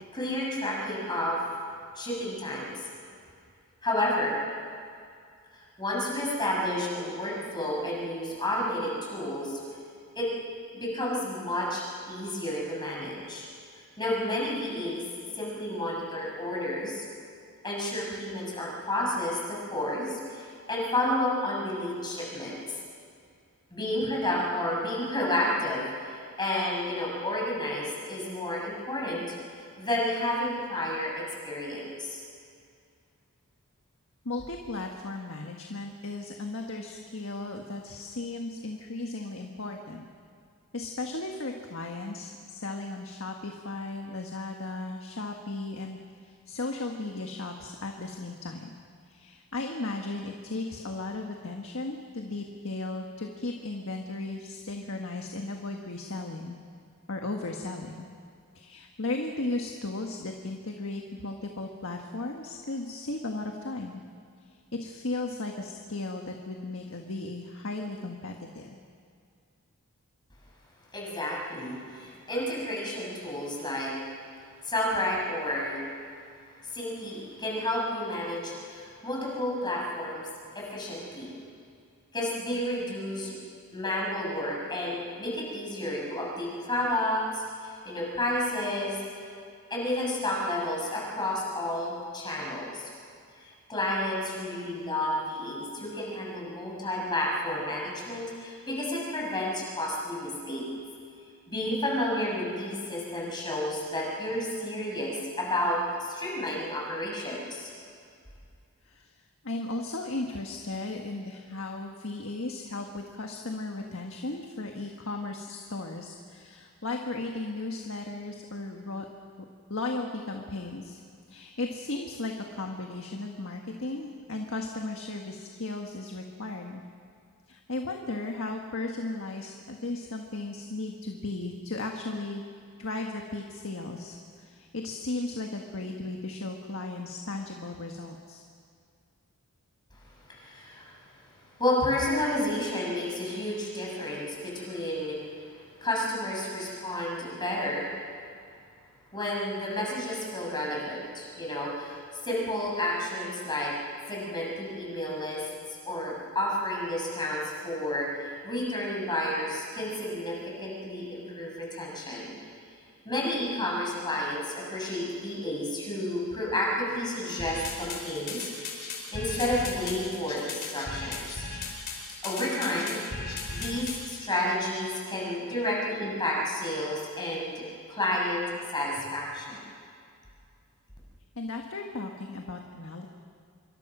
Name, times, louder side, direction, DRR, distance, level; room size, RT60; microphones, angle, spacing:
voice 1, 0.1-1.4 1.9-2.8 3.8-4.3 5.5-9.6 10.1-10.3 10.7-13.5 13.7-15.1 15.3-17.0 17.6-22.5 23.7-29.3 29.8-32.2 70.9-73.9 74.6-75.8 76.6-80.3 80.5-81.4 82.1-83.4 83.7-89.0 89.7-92.9 93.4-100.7 101.5-107.7 140.3-141.0 141.6-147.9 149.1-153.7 154.1-155.4 155.8-162.3 163.0-168.8 169.1-171.4 172.2-173.0 173.5-179.6, left 1 dB, 20° left, -3 dB, 6.9 m, -31 dB
voice 2, 34.2-40.0 40.7-48.8 49.1-56.6 57.1-58.1 58.5-64.0 64.5-68.8 108.8-109.1 109.4-119.1 119.7-121.0 121.3-126.8 127.5-132.4 132.8-138.4 181.4-183.1, left 2 dB, 65° left, 2 dB, 1.6 m, -36 dB
sound 1, 167.3-174.2, left 3 dB, 50° left, 4.8 m, -37 dB
26.5 x 23.5 x 6.2 m, 2.3 s
head